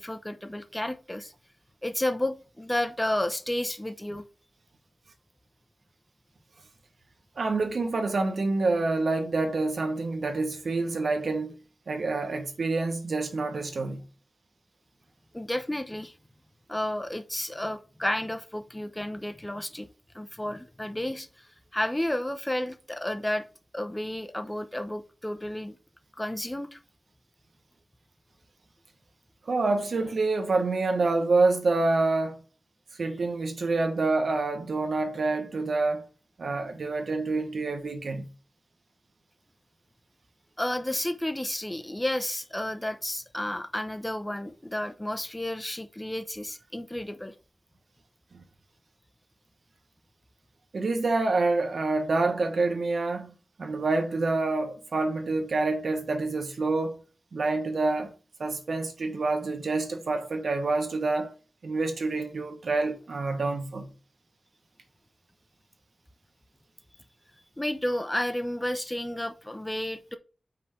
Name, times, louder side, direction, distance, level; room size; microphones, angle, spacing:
voice 1, 0.0-1.3 1.8-4.2 15.3-16.2 16.7-19.9 20.1-23.4 23.7-25.8 26.2-26.8 40.6-47.3 67.6-70.2, left 1 dB, 15° left, 0.7 m, -31 dB
voice 2, 7.4-11.5 11.9-14.0 29.4-32.4 33.0-36.1 36.4-38.2 48.3-48.4 50.7-57.0 57.3-58.1 58.4-61.3 61.6-63.9, right 3 dB, 85° right, 1.1 m, -27 dB
5.5 x 3.3 x 5.6 m
wide cardioid pair, 60°, 0 cm